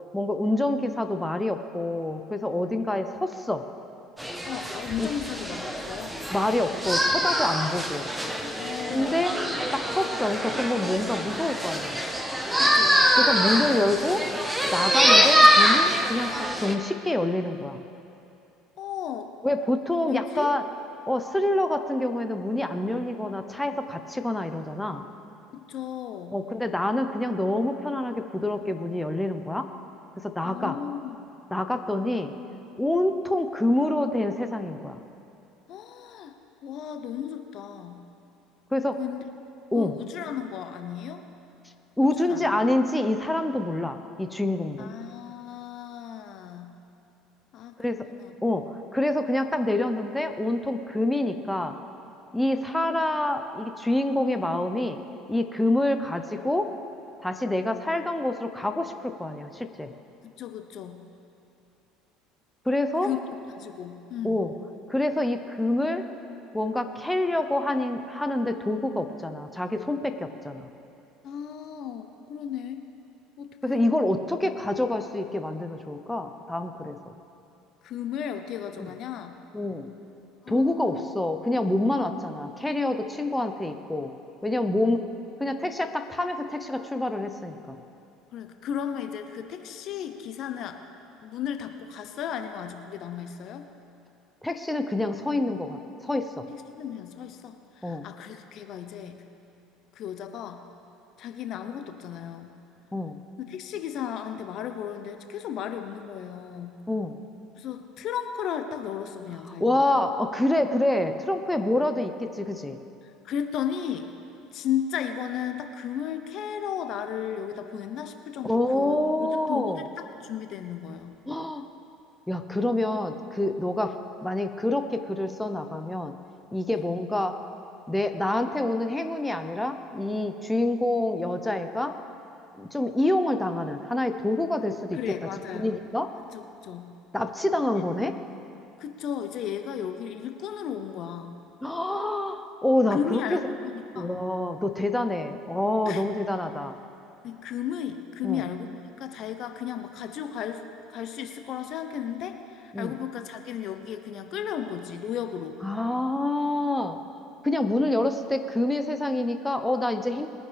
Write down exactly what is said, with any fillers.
뭔가 운전기사도 말이 없고 그래서 어딘가에 섰어. 어, 운전기사도 말이 없고 쳐다도 안 보고. 근데 딱 섰어. 그러니까 그건 뭔가 무서울 거 아니야. 그래서 문을 열고 나가는데 문이 그냥 좀 쉽게 열리는 거야. 어. 왜 보통 약간 어, 스릴러 같은 경우에는 문이 안 열리거나 차에서 갇히거나 이러잖아. 그쵸. 어, 근데 나는 그냥 너무 편안하게 부드럽게 문이 열리는 거야. 그래서 나가. 음. 나갔더니 온통 금으로 된 세상인 거야. 와, 너무 좋다. 그래서 근데 어, 어. 우주라는 거 아니에요? 우주인지 아닌지 이 사람도 몰라. 이 주인공도. 아, 아 그래서 어 그래서 그냥 딱 내렸는데 온통 금이니까 이 사람 이 주인공의 마음이 이 금을 가지고 다시 내가 살던 곳으로 가고 싶을 거 아니야, 실제. 그쵸, 그쵸. 그래서 가지고. 음. 어 그래서 이 금을 뭔가 캐려고 하니, 하는데 도구가 없잖아. 자기 손밖에 없잖아. 아, 그러네. 어떡해. 그래서 이걸 어떻게 가져갈 수 있게 만들면 좋을까? 다음 글에서. 금을 어떻게 가져가냐? 어. 도구가 없어. 그냥 몸만 왔잖아. 캐리어도 친구한테 있고. 왜냐면 몸, 그냥 택시가 딱 타면서 택시가 출발을 했으니까. 그래, 그러면 이제 그 택시 기사는 문을 닫고 갔어요? 아니면 아직 거기 남아있어요? 택시는 그냥 서 있는 거 같아. 서 있어. 택시는 그냥 서 있어? 어. 아, 그래서 걔가 이제 그 여자가 자기는 아무것도 없잖아요. 어. 택시 기사한테 말을 걸었는데 계속 말이 없는 거예요. 어. 그래서 트렁크를 딱 열었어, 그냥. 자기가. 와, 어, 그래, 그래. 트렁크에 뭐라도 있겠지, 그지? 그랬더니 진짜 이거는 딱 금을 캐러 나를 여기다 보냈나 싶을 정도로 모든 도구들이 딱 준비되어 있는 거예요. 야, 그러면 그 너가 만약에 그렇게 글을 써 나가면 이게 뭔가 내, 나한테 오는 행운이 아니라 이 주인공 여자애가 좀 이용을 당하는 하나의 도구가 될 수도 그래, 있겠다. 본인이니까? 그쵸, 그쵸. 납치당한 거네? 그쵸. 이제 얘가 여기 일꾼으로 온 거야. 어, 나 그렇게 생각하니까. 와, 너 대단해. 어, 너무 대단하다. 금이, 금이 응. 알고 보니까 자기가 그냥 막 가지고 갈, 갈 수 있을 거라고 생각했는데 응. 알고 보니까 자기는 여기에 그냥 끌려온 거지, 노역으로. 아, 그냥 문을 열었을 때 금의 세상이니까 어, 나 이제 행,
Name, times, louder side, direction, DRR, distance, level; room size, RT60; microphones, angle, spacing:
voice 1, 0.1-3.6 5.0-5.1 6.3-8.1 8.9-9.3 9.7-12.0 13.2-14.2 14.7-17.8 19.4-20.6 21.1-25.1 26.3-29.7 30.2-30.8 31.5-32.3 32.8-35.0 38.7-39.0 39.7-40.0 42.0-44.9 47.8-48.0 48.4-51.7 52.3-55.0 55.3-56.7 57.2-59.9 62.7-63.1 64.2-64.5 64.9-66.0 66.5-70.7 73.6-77.1 78.8-78.9 79.5-79.9 80.5-84.1 84.4-85.1 85.4-87.8 94.4-96.5 97.8-98.0 102.9-103.2 106.9-107.2 109.6-112.8 118.4-119.8 121.3-121.7 122.3-124.0 124.2-126.1 126.5-127.4 127.9-131.9 132.6-135.0 135.5-136.1 137.1-138.2 141.6-143.4 143.9-146.8 148.2-148.4 152.7-152.9 155.6-157.0 157.4-160.3, left 1 dB, 5° left, 7 dB, 0.9 m, -27 dB
sound 1, 4.2-16.7, equal, 10° right, 1.2 m, -24 dB
voice 2, 4.5-6.2 8.6-9.3 12.6-13.1 18.8-19.3 20.1-20.5 25.5-26.4 30.4-31.3 35.7-36.3 36.6-38.0 39.0-39.2 39.7-41.2 42.0-42.5 44.8-46.7 47.5-48.3 60.2-61.0 63.0-63.2 63.6-64.4 71.2-72.8 73.4-73.9 77.8-79.3 80.4-81.0 88.3-90.8 91.2-93.7 96.5-99.2 99.9-100.6 101.2-102.6 103.4-106.8 107.6-109.7 113.0-114.1 114.5-121.2 123.8-123.9 126.7-126.9 134.9-135.8 136.3-136.9 137.7-137.8 138.8-141.4 142.9-144.2 145.8-146.0 147.2-150.6 150.9-155.6, left 9 dB, 55° left, 7 dB, 0.9 m, -35 dB
21.5 x 9.7 x 3.5 m, 2.7 s
hypercardioid pair, 70°, 0 cm